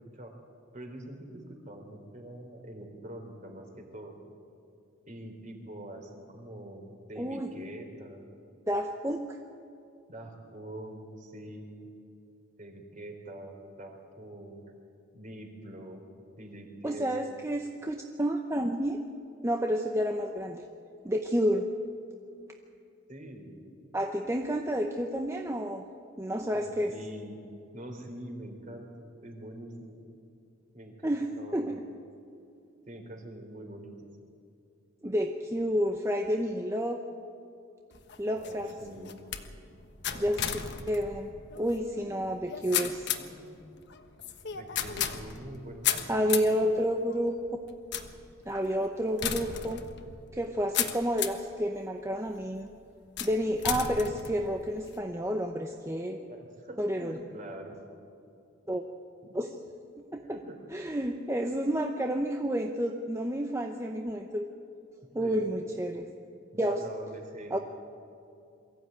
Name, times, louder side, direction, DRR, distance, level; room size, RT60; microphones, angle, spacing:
voice 1, 0.7-4.2 5.1-8.3 10.1-11.9 12.6-14.6 15.1-16.1 16.4-17.4 23.1-23.6 26.6-27.4 27.7-30.0 30.7-31.7 32.9-34.1 38.3-39.2 40.0-40.3 43.1-43.4 44.5-46.3 56.3-57.8 59.2-59.3 60.3-60.6 65.2-65.5 66.6-67.6, right 1 dB, 40° right, 3 dB, 3.6 m, -45 dB
voice 2, 7.2-7.5 8.7-9.4 16.8-19.0 19.4-20.6 21.0-21.7 23.9-25.8 26.2-27.0 31.0-31.3 31.5-31.7 35.0-37.0 38.2-38.7 40.1-40.5 40.9-41.3 41.6-43.1 46.1-47.3 47.6-47.8 48.5-49.8 50.3-52.7 53.2-56.2 56.8-57.2 58.7-58.8 59.3-59.5 60.1-60.4 60.7-64.5 65.1-66.1 66.6-66.8 67.5-67.6, equal, 15° right, 3 dB, 0.8 m, -30 dB
sound 1, 37.9-51.5 52.1-52.6 53.2-55.0, left 9 dB, 60° left, 1.3 m, -35 dB
23.0 x 15.0 x 9.2 m, 2.6 s
head